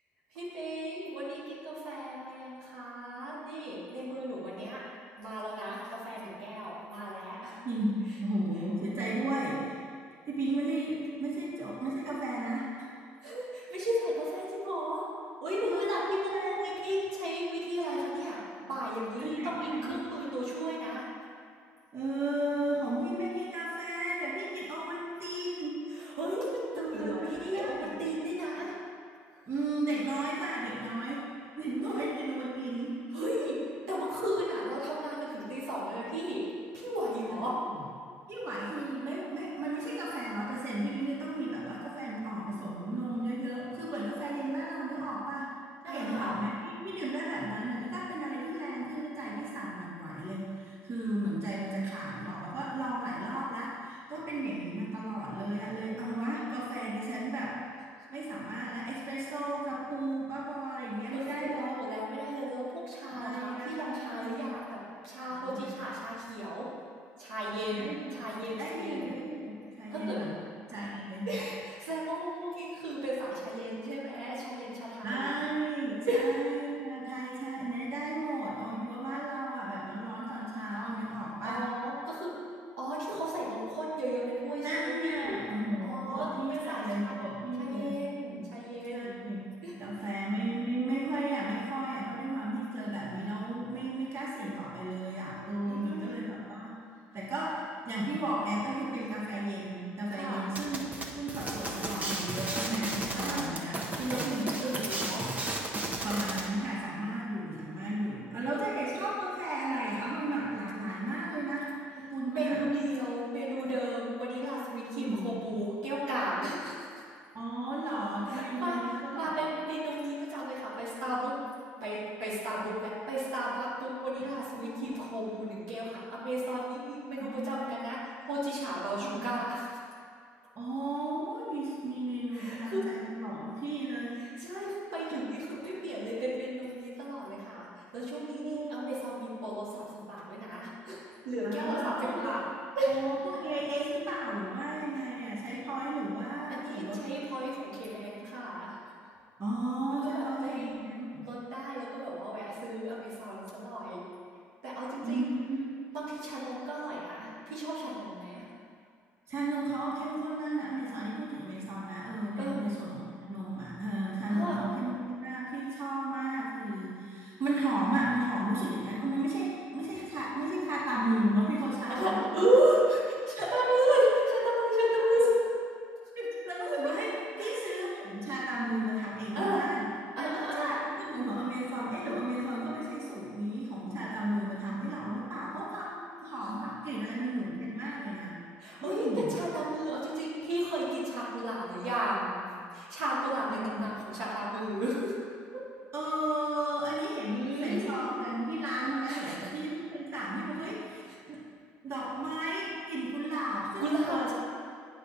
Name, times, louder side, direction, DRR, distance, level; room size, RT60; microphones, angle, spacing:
voice 1, 0.3-4.8 5.2-7.6 13.2-15.1 15.4-21.0 25.9-28.7 31.8-32.0 33.1-33.6 33.9-36.5 36.7-37.5 45.8-46.3 58.0-58.1 61.1-64.8 65.0-66.7 67.2-69.1 69.9-70.2 71.3-75.3 76.1-76.2 81.4-82.3 82.8-85.4 85.8-87.1 87.6-89.1 89.6-89.8 95.6-96.2 100.2-100.5 103.2-103.6 104.0-105.3 108.5-108.6 112.3-117.0 118.3-121.3 121.8-128.0 128.2-129.7 132.3-132.8 134.4-137.7 137.9-142.4 142.8-142.9 145.5-145.6 146.5-148.8 150.0-150.7 151.2-154.0 154.6-155.2 155.9-158.4 162.4-162.6 164.3-164.6 169.9-170.0 171.9-175.3 177.4-177.5 179.3-179.7 180.2-180.7 188.6-192.4 192.7-195.1 197.2-198.1 199.1-199.4 203.8-204.3, right 1 dB, 85° right, -8 dB, 1.9 m, -34 dB
voice 2, 7.6-9.8 10.3-12.9 15.6-16.1 16.3-16.7 19.2-20.0 21.9-25.9 27.0-27.9 29.5-31.2 31.6-33.5 37.1-37.2 37.7-37.8 38.3-45.5 45.8-57.6 58.1-62.0 63.1-64.4 65.3-65.8 67.6-68.3 68.5-70.3 70.7-71.3 75.0-81.7 84.6-88.0 88.3-88.4 88.9-89.4 89.8-96.7 97.1-100.9 101.1-104.5 106.0-112.6 114.9-115.3 117.3-119.4 124.4-124.9 127.2-127.8 129.0-129.3 130.6-134.1 138.4-138.9 141.4-142.4 142.9-147.0 149.4-151.2 155.0-155.6 159.3-172.4 173.7-174.0 175.0-175.1 176.2-179.9 180.2-185.9 186.2-188.3 188.8-189.3 193.5-193.9 195.9-201.4 201.8-204.3, right 1 dB, 50° right, -5 dB, 2.2 m, -34 dB
sound 1, 100.6-106.5, right 2 dB, 30° right, 1.1 m, -34 dB
8.2 x 6.3 x 4.0 m, 2.1 s
hypercardioid pair, 65°, 6 cm